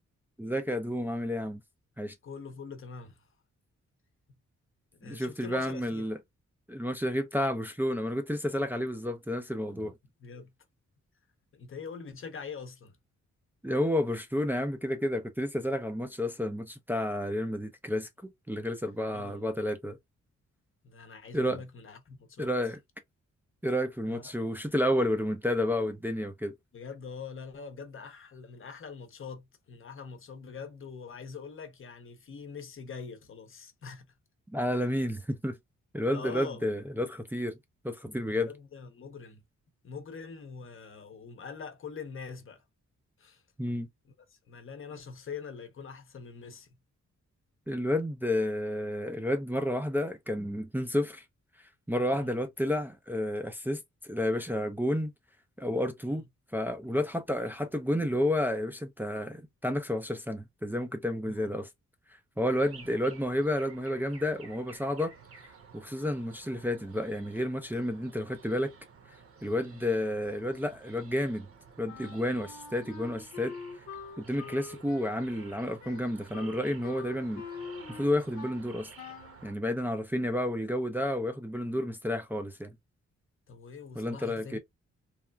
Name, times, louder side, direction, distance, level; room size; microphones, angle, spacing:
voice 1, 0.4-1.6 2.0-2.1 5.0-6.2 6.7-9.9 13.6-20.0 21.3-21.6 22.4-22.8 23.6-26.5 34.5-35.6 35.9-37.6 37.8-38.5 43.6-43.9 47.7-51.2 51.6-55.1 55.6-56.2 56.5-61.7 62.4-65.1 65.7-68.7 69.4-71.5 71.8-73.5 74.2-77.4 77.9-78.9 79.4-82.8 83.9-84.6, left 1 dB, 5° right, 0.3 m, -31 dB
voice 2, 2.2-3.3 4.9-6.1 10.2-10.5 11.5-13.0 19.1-19.5 20.8-22.5 24.1-24.5 26.7-34.1 34.7-34.9 36.1-36.6 38.3-39.4 39.8-42.6 43.2-43.4 44.1-46.8 52.2-52.4 56.1-56.3 61.3-61.5 69.6-69.8 74.4-74.5 83.5-84.6, left 5 dB, 45° left, 0.7 m, -44 dB
sound 1, 62.5-79.5, right 5 dB, 50° right, 0.8 m, -53 dB
Wind instrument woodwind instrument, 71.9-78.6 79.0-79.4, left 5 dB, 90° left, 0.7 m, -45 dB
3.0 x 2.4 x 2.3 m
wide cardioid pair, 145°, 29 cm